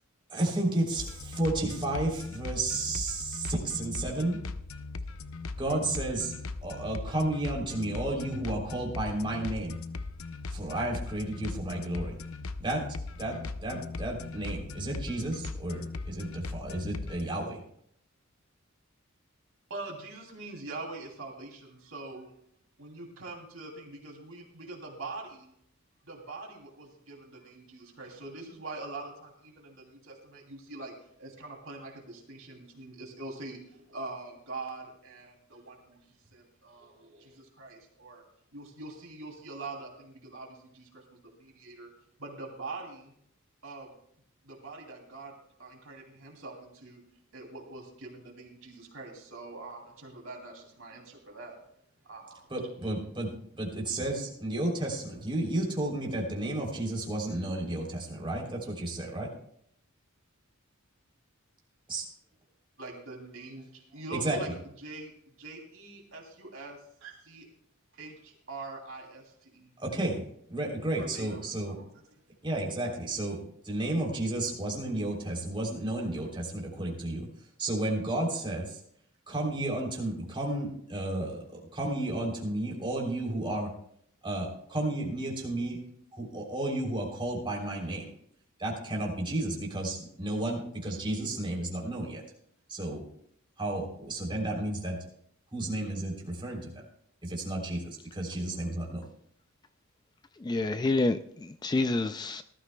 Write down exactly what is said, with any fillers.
I think it's forty-five, verse six and seven. God says, "Come ye unto me, all you who are called by my name, for I have created you for my glory." That that that that name, is it Jesus or is it the Father? Is it uh, Yahweh? Well, Jesus means Yahweh is salvation. So when you come to the thing, because we because the body, the body was given the name Jesus Christ. So this is why a lot of times, even in the New Testament, you see like it's kind of putting like a distinction between this. It'll say uh, God and the one who He sent, um, Jesus Christ, or you'll you'll see you'll see a lot of that thing because obviously Jesus Christ was the mediator, but the body, uh, the body that God uh, incarnated Himself into, it what was given the name Jesus Christ. So um, in terms of that, that's just my answer for that. But but but but it says in the Old Testament, you you told me that the name of Jesus wasn't known in the Old Testament, right? That's what you said, right? Like the name, you know, exactly. Like J J E S U S C H R I S T. Okay, great. So so yeah, exactly. So the name of Jesus wasn't in the Old Testament, wasn't known in the Old Testament according to you. So when God says, "Come ye unto me, come." Uh, Come ye unto me, all you who are, uh, come ye near to me, who, all you who are called by my name. That cannot be Jesus because no one, because Jesus' name is not known yet. So how? So then that means that whose name is it referring to then? If it's not Jesus, because Jesus' name is not known. Yeah, he didn't. Jesus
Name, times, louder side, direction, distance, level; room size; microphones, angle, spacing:
voice 1, 0.3-4.4 5.6-6.3 6.6-9.8 10.5-12.2 12.6-12.8 13.2-17.6 52.5-59.3 61.9-62.0 64.1-64.6 69.8-70.2 70.5-71.8 72.4-73.4 73.6-77.3 77.6-78.8 79.3-83.7 84.2-85.8 86.1-88.1 88.6-92.2 92.7-93.0 93.6-95.0 95.5-96.8 97.2-99.1, right 1 dB, 25° right, 3.3 m, -32 dB
sound 1, 1.0-17.2, left 3 dB, 75° left, 0.6 m, -39 dB
voice 2, 19.7-22.3 22.8-25.5 26.0-30.9 31.2-36.0 36.3-38.2 38.5-41.9 42.2-43.1 43.6-43.9 44.4-47.0 47.3-51.6 52.0-52.5 62.8-64.5 64.8-65.1 65.4-67.5 67.9-69.7 71.0-71.9, right 3 dB, 70° right, 2.9 m, -44 dB
voice 3, 100.4-102.4, left 2 dB, 20° left, 0.3 m, -28 dB
19.0 x 13.0 x 2.3 m
head